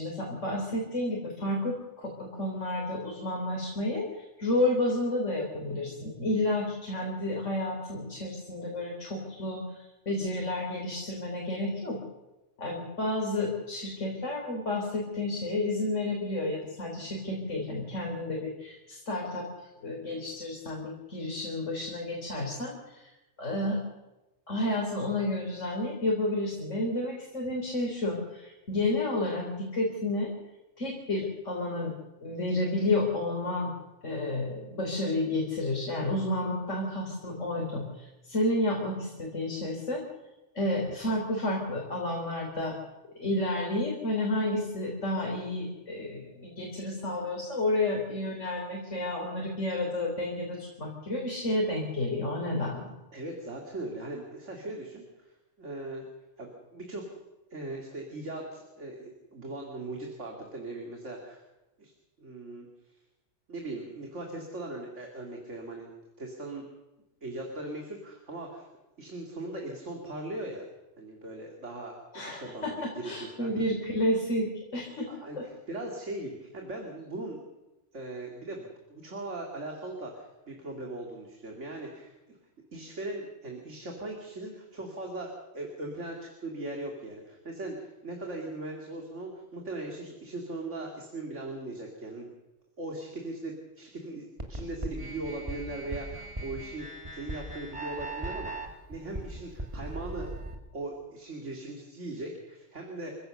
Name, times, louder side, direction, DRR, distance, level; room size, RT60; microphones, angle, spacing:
voice 1, 0.0-12.0 12.6-19.5 19.8-23.1 23.4-23.8 24.5-30.3 30.8-31.9 32.2-33.7 34.0-40.0 40.6-42.8 43.2-52.9 72.1-75.1 75.4-75.5, left 1 dB, 85° left, 0 dB, 4.0 m, -31 dB
voice 2, 53.1-56.0 56.4-57.2 57.5-61.4 61.8-61.9 62.2-62.7 63.5-65.9 66.2-66.7 67.2-68.7 69.0-70.7 71.0-72.0 72.3-73.5 75.1-77.5 77.9-82.4 82.7-92.3 92.8-100.3 100.7-103.1, right 2 dB, 75° right, 1 dB, 3.2 m, -39 dB
sound 1, 94.4-100.6, right 2 dB, 25° right, 2.9 m, -38 dB
27.0 x 16.0 x 6.8 m, 1.0 s
omnidirectional pair, 1.3 m